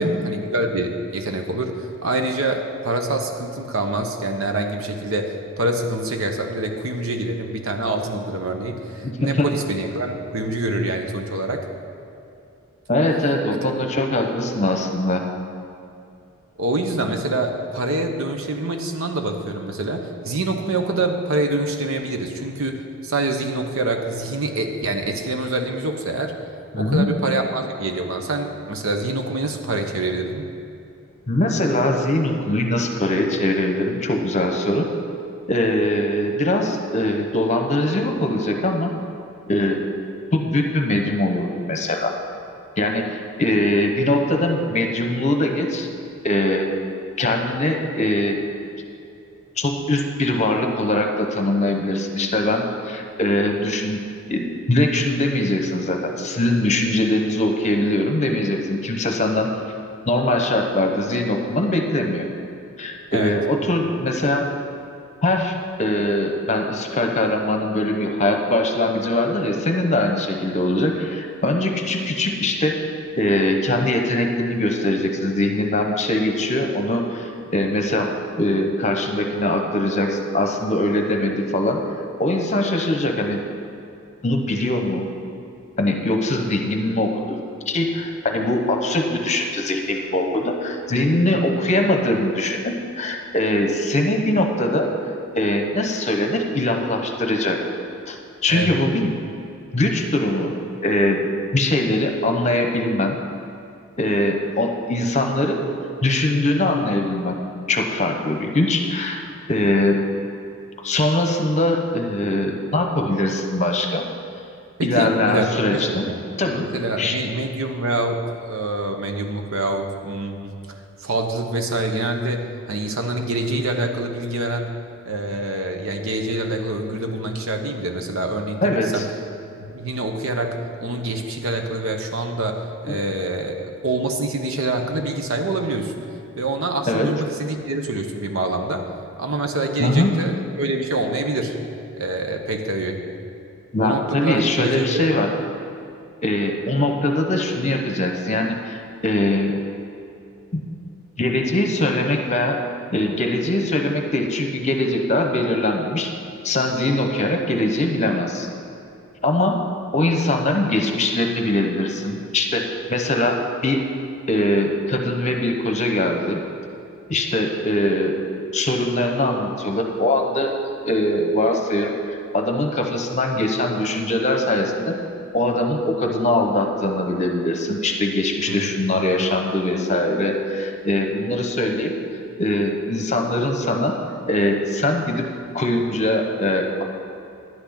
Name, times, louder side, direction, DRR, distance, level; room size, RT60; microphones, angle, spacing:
voice 1, 0.0-1.7 2.0-11.6 13.5-13.7 16.6-26.3 26.8-30.4 63.1-63.3 98.5-98.7 114.8-116.2 116.6-120.5 121.0-124.7 125.0-129.1 129.6-135.9 136.4-138.9 139.2-141.5 141.9-143.0 143.8-145.1 178.5-178.8, right 2 dB, 75° right, 5 dB, 1.0 m, -25 dB
voice 2, 9.0-9.5 12.9-15.2 26.7-27.1 31.3-34.9 35.5-38.9 39.5-39.8 40.3-42.1 42.8-45.9 46.2-46.7 47.2-48.4 49.6-54.0 54.3-59.5 60.1-62.2 62.8-64.5 65.2-72.8 73.2-81.8 82.2-83.4 84.2-85.1 85.8-87.4 87.7-97.6 98.1-99.1 99.7-100.5 100.8-101.3 101.5-103.2 104.0-105.6 106.0-107.4 107.7-110.1 110.8-114.1 114.8-116.1 116.4-116.7 117.0-117.2 128.6-129.1 132.9-133.0 136.9-137.1 139.8-140.2 143.7-145.3 146.2-149.6 150.5-150.6 151.2-152.6 152.9-156.1 156.4-158.5 159.2-159.6 159.9-163.8 164.3-166.4 167.1-168.1 168.5-170.5 170.8-175.0 175.3-181.9 182.4-184.0 184.3-185.3 185.5-186.8, left 1 dB, 30° left, 4 dB, 0.9 m, -22 dB
11.0 x 6.0 x 8.6 m, 2.6 s
head